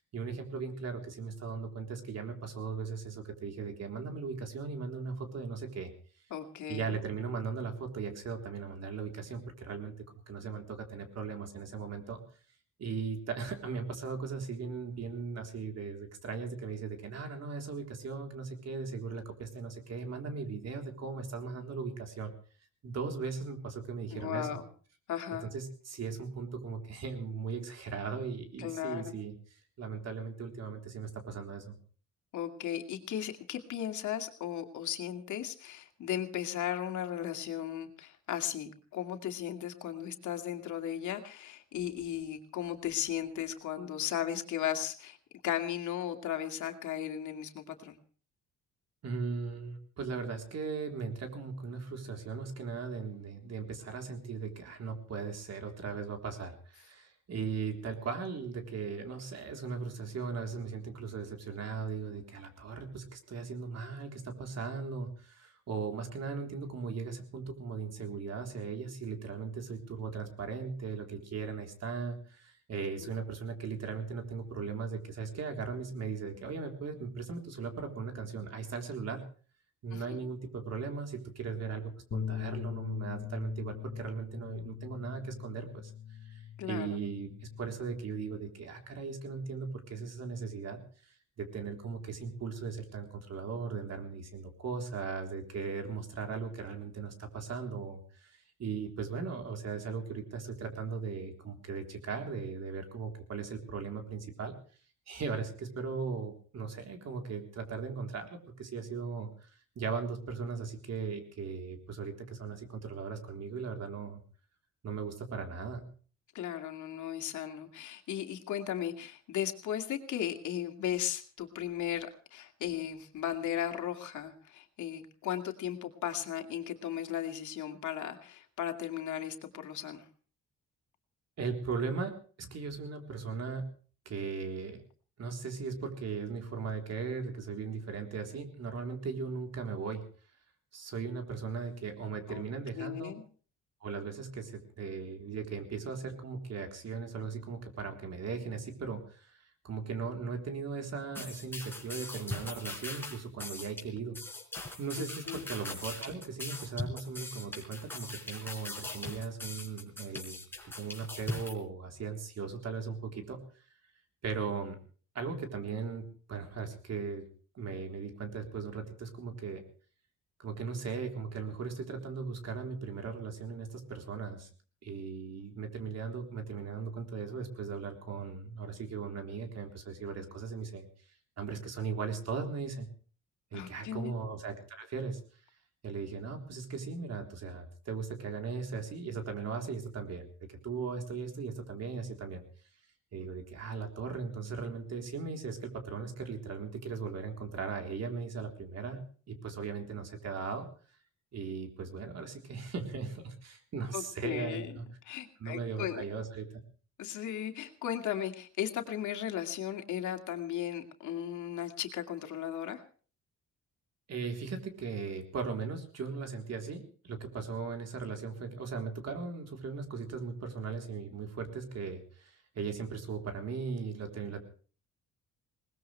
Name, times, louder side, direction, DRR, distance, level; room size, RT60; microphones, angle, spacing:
voice 1, 0.1-5.9 6.7-12.2 12.8-22.3 22.8-24.5 25.5-31.8 49.0-79.2 79.8-85.9 86.2-104.5 105.1-109.5 109.8-114.2 114.8-115.9 131.4-133.7 134.1-134.8 135.2-140.0 140.7-143.1 143.8-154.2 154.8-160.4 160.8-163.7 164.2-164.8 165.1-167.3 167.5-169.6 170.4-174.5 174.8-180.9 181.4-182.9 183.5-185.2 185.8-192.4 193.1-199.0 199.3-200.7 201.3-204.8 205.4-206.6 214.1-224.4, right 5 dB, 60° right, 4 dB, 3.8 m, -38 dB
voice 2, 6.3-7.0 24.1-24.7 25.1-25.5 28.6-29.1 32.3-45.2 45.4-48.0 73.0-73.2 79.9-80.2 86.6-87.0 116.3-130.0 142.3-142.4 142.8-143.2 155.3-155.5 183.5-184.1 203.9-204.8 205.0-206.0 207.0-212.8, left 10 dB, 75° left, 5 dB, 2.5 m, -36 dB
sound 1, 82.1-88.4, left 10 dB, 50° left, 1.3 m, -41 dB
sound 2, 151.1-161.5, left 2 dB, 5° left, 4.4 m, -41 dB
21.0 x 19.0 x 3.4 m, 0.41 s
cardioid pair, 90°, 30 cm